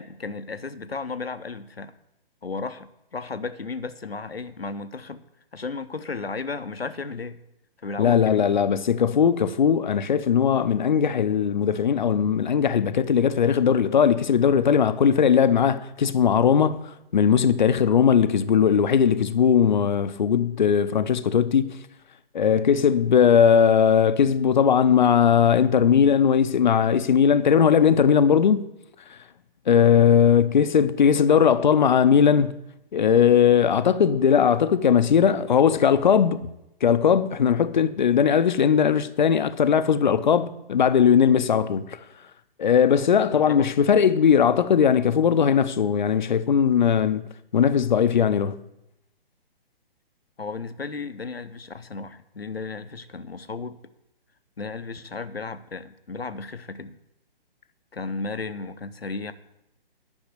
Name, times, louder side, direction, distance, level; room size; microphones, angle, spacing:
voice 1, 0.0-1.9 2.4-5.2 5.5-7.4 7.8-8.5 43.5-43.7 50.4-53.8 54.6-57.0 57.9-59.3, left 4 dB, 85° left, 0.8 m, -34 dB
voice 2, 8.0-16.8 17.1-21.7 22.3-28.6 29.7-32.5 32.9-36.4 36.8-42.0 42.6-47.2 47.5-48.6, left 7 dB, 50° left, 0.7 m, -19 dB
11.0 x 6.3 x 7.9 m
figure-of-eight pair, 135°, 30 cm